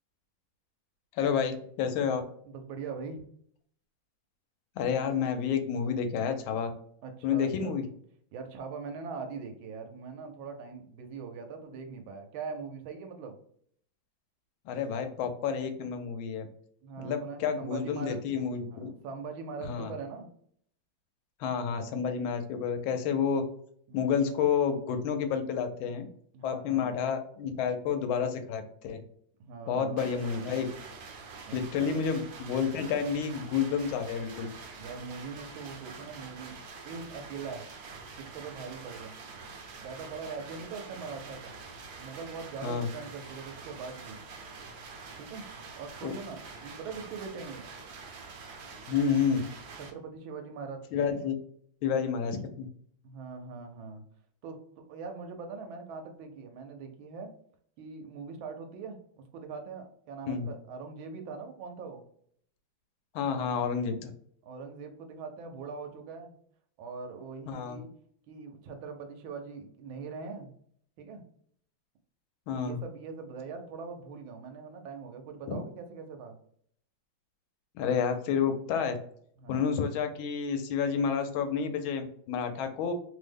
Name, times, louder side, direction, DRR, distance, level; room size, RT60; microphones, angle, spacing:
voice 1, 1.1-2.2 4.8-6.7 7.2-7.8 14.7-16.5 17.0-18.9 19.6-19.9 21.4-23.4 23.9-26.1 26.4-29.0 29.7-30.7 31.5-34.5 42.6-42.9 46.0-46.1 48.9-49.4 50.9-51.3 51.8-52.7 60.3-60.5 63.1-64.1 67.5-67.8 72.5-72.8 75.5-75.6 77.7-79.0 79.5-82.9, left 7 dB, 85° left, 7 dB, 1.4 m, -30 dB
voice 2, 2.4-3.2 7.0-7.8 8.3-13.4 16.8-20.3 23.9-24.2 26.3-27.0 29.4-30.1 31.4-31.9 34.8-36.6 36.8-37.6 38.3-39.2 39.8-41.5 42.0-44.2 45.2-45.4 45.8-47.7 49.8-51.1 51.8-51.9 53.0-54.0 54.4-54.6 54.9-57.3 57.8-59.0 59.3-62.0 64.4-66.3 66.8-67.9 68.3-70.5 71.0-71.2 72.5-76.4 79.4-79.7 82.5-82.7, right 5 dB, 90° right, 5 dB, 1.4 m, -42 dB
sound 1, 30.0-49.9, right 4 dB, 70° right, 1.0 m, -46 dB
3.4 x 2.0 x 3.3 m, 0.64 s
omnidirectional pair, 2.2 m